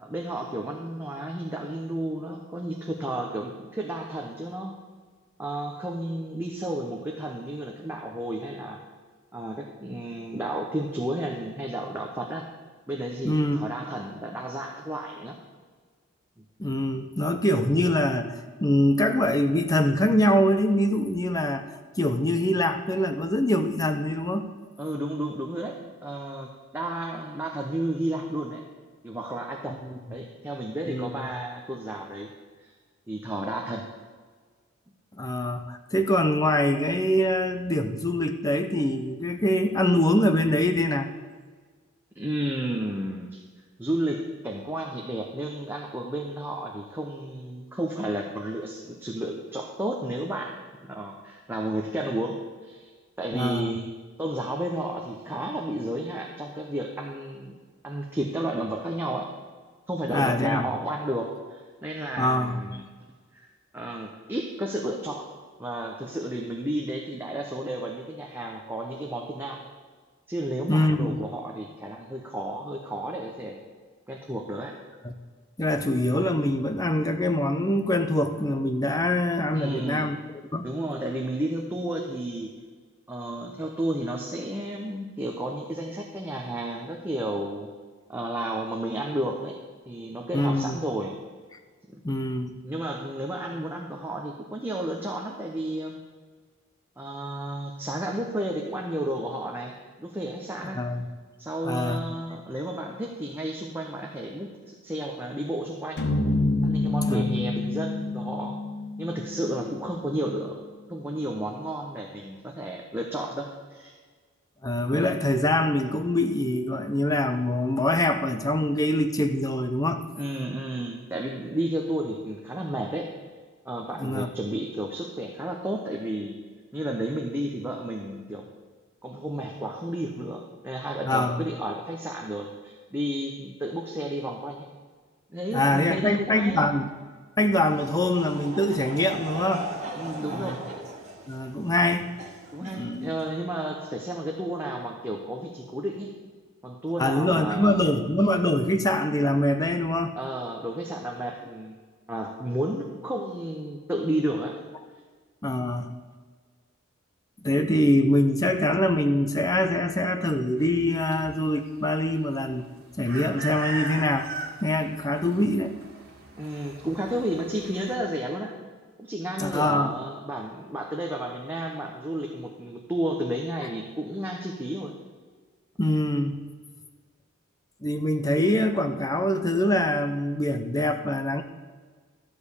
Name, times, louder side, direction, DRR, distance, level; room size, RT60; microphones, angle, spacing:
voice 1, 0.0-4.8 5.4-8.8 9.3-12.4 12.9-15.4 24.8-25.7 26.0-28.6 29.0-29.8 30.1-32.3 32.6-32.7 33.1-33.8 42.1-43.4 43.8-50.6 50.9-52.9 53.2-53.9 54.2-57.6 57.8-59.3 59.9-62.9 63.3-65.3 65.6-69.6 70.3-73.6 74.1-74.7 79.5-80.1 80.6-82.6 83.1-87.7 88.1-89.6 89.9-91.2 91.9-92.0 92.6-96.0 97.0-100.8 101.4-106.1 106.6-108.6 109.0-110.6 110.9-113.9 120.2-123.1 123.6-126.4 126.7-128.4 129.0-134.7 135.3-136.6 139.9-140.6 142.5-146.1 146.6-147.9 150.2-151.8 152.1-154.6 155.6-155.7 166.4-168.5 169.0-174.9, right 1 dB, 10° right, 0 dB, 0.9 m, -32 dB
voice 2, 13.2-13.6 16.6-21.6 22.0-24.5 29.8-29.9 30.9-31.2 35.2-41.1 53.3-53.7 60.1-60.6 62.2-62.6 70.7-71.2 75.0-75.1 75.6-80.2 80.5-80.7 90.3-90.8 92.0-92.6 100.8-101.1 101.6-102.0 107.1-107.4 114.6-120.0 124.0-124.3 131.0-131.4 135.5-136.9 137.4-139.7 140.2-140.6 141.3-142.2 142.6-143.1 147.0-150.2 155.4-156.0 157.4-162.7 163.0-164.3 164.6-165.7 169.4-169.9 175.8-176.4 177.8-181.4, left 1 dB, 15° left, 8 dB, 0.7 m, -24 dB
sound 1, 106.0-110.3, left 2 dB, 55° left, 0.8 m, -28 dB
Laughter / Crowd, 137.6-143.3, right 2 dB, 35° right, 1.8 m, -37 dB
sound 2, 160.6-167.9, right 3 dB, 50° right, 2.1 m, -39 dB
13.0 x 5.1 x 8.3 m, 1.5 s
head